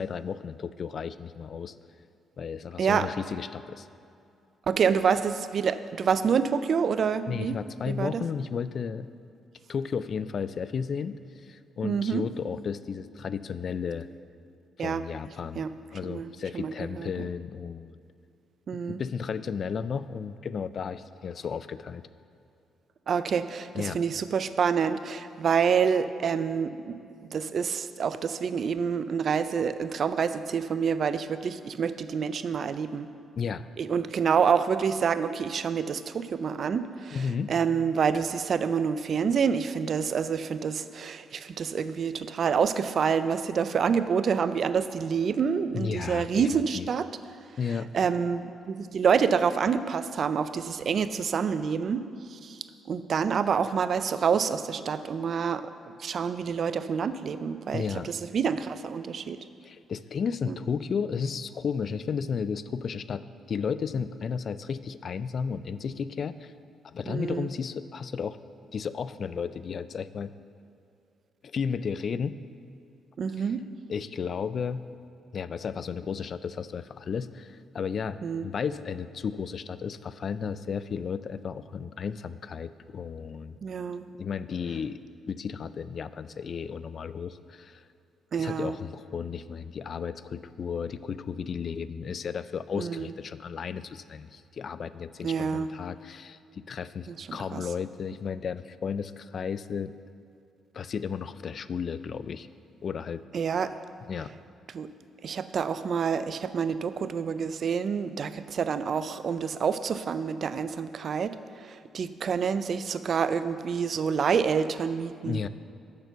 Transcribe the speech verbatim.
drei Wochen in Tokio reichen nicht mal aus, weil es einfach so eine Ja, riesige Stadt ist. okay, und du warst jetzt wieder, du warst nur in Tokio oder Nee, ich war wie? Wie zwei war Wochen das? und ich wollte Tokio auf jeden Fall sehr viel sehen und Mhm. Kyoto auch, das ist dieses traditionelle Ja, von Japan. ja, schon Also mal, sehr schon viel mal gehört, ja. Tempeln und ein Mhm. bisschen traditioneller noch und genau da habe ich es mir so aufgeteilt. Okay, das Ja, finde ich super spannend, weil ähm, das ist auch deswegen eben ein Reise, ein Traumreiseziel von mir, weil ich wirklich, ich möchte die Menschen mal erleben. ja, Ich- Und genau auch wirklich sagen, okay, ich schaue mir das Tokio mal an, mhm. ähm, weil du siehst halt immer nur im Fernsehen. Ich finde das, also ich finde das, ich finde das irgendwie total ausgefallen, was sie da für Angebote haben, wie anders die leben in dieser Ja, definitiv. Riesenstadt, Ja, ähm, wie sich die Leute darauf angepasst haben, auf dieses enge Zusammenleben. Und dann aber auch mal, weißt du, raus aus der Stadt und mal schauen, wie die Leute auf dem Land leben, weil ich glaube, ja. das ist wieder ein krasser Unterschied. Das Ding ist in Tokio, es ist komisch. Ich finde, es ist eine dystopische Stadt. Die Leute sind einerseits richtig einsam und in sich gekehrt, aber dann wiederum Mhm. siehst du, hast du da auch diese offenen Leute, die halt, sag ich mal, viel mit dir reden. Mhm. Ich glaube, ja, weil es einfach so eine große Stadt ist, hast du einfach alles. Aber ja, Mhm. weil es eine zu große Stadt ist, verfallen da sehr viele Leute einfach auch in Einsamkeit. Und Ja, ich meine, die Suizidrate in Japan ist ja eh unnormal hoch. Das hat ja auch ja, einen Grund. Ich meine, die Arbeitskultur, die Kultur, wie die leben, ist ja dafür Mhm. ausgerichtet, schon alleine zu sein. Die arbeiten ja zehn Stunden am ja, Tag, die treffen das ist schon kaum krass. Leute. Ich meine, deren Freundeskreise passiert immer noch auf der Schule, glaube ich. Oder halt, Ja, ja, du, ich habe da auch mal, ich habe mal eine Doku drüber gesehen, da gibt es ja dann auch, um das aufzufangen mit der Einsamkeit, die können sich sogar irgendwie so Leiheltern mieten. ja,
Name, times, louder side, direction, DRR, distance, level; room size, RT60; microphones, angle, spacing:
voice 1, 0.0-1.7 2.4-3.9 7.3-9.1 9.7-14.1 14.8-18.0 18.7-22.0 23.7-24.0 33.4-33.7 37.1-37.5 45.7-46.9 47.6-47.9 57.7-58.1 59.6-63.2 63.5-66.5 66.8-68.4 68.7-70.3 71.4-72.4 73.4-73.5 73.9-74.8 75.3-83.6 84.2-85.0 85.3-87.8 88.4-99.9 100.7-102.5 102.8-103.2 104.0-104.3 115.2-115.5, left 6 dB, 55° left, 14 dB, 0.3 m, -33 dB
voice 2, 4.7-7.6 7.9-8.2 11.8-12.2 14.8-15.0 15.6-15.7 16.0-16.3 16.5-17.3 18.7-19.0 23.1-33.1 33.8-37.2 37.5-47.1 47.9-52.0 52.3-52.6 52.9-55.7 56.0-59.4 60.5-60.6 67.1-67.5 73.2-73.6 78.2-78.5 83.6-84.0 88.3-88.8 92.7-93.1 95.2-95.7 97.1-97.3 97.5-97.6 103.3-103.7 104.7-104.9 105.2-115.4, right 6 dB, 60° right, 12 dB, 0.4 m, -27 dB
6.7 x 5.9 x 6.8 m, 2.5 s
supercardioid pair, 60°, 0 cm